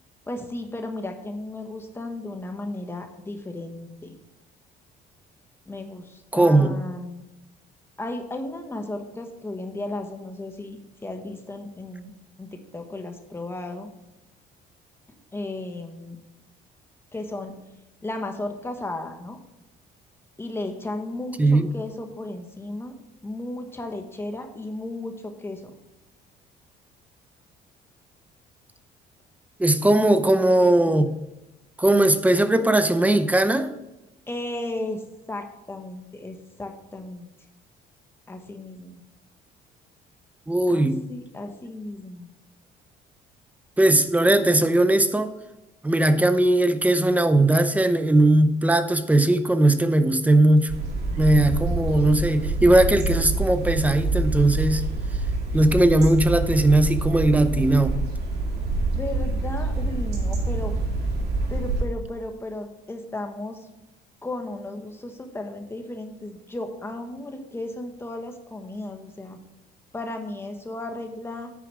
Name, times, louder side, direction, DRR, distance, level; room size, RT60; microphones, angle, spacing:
voice 1, 0.3-4.1 5.6-7.2 8.0-12.1 12.4-13.9 15.3-16.2 17.1-17.5 18.0-19.4 20.4-22.9 23.2-25.7 29.9-31.1 34.3-37.3 38.3-39.0 40.7-42.3 58.9-60.8 61.5-63.7 64.2-69.4 69.9-71.5, left 2 dB, 15° left, 4 dB, 1.2 m, -35 dB
voice 2, 6.3-6.7 21.4-21.7 29.6-31.1 31.8-33.7 40.5-41.0 43.8-45.3 45.8-50.7 51.2-54.8 55.5-57.9, right 1 dB, 10° right, 11 dB, 0.6 m, -19 dB
sound 1, 50.7-61.8, right 2 dB, 75° right, 2.2 m, -26 dB
9.3 x 4.9 x 6.1 m, 0.95 s
cardioid pair, 110°, 17 cm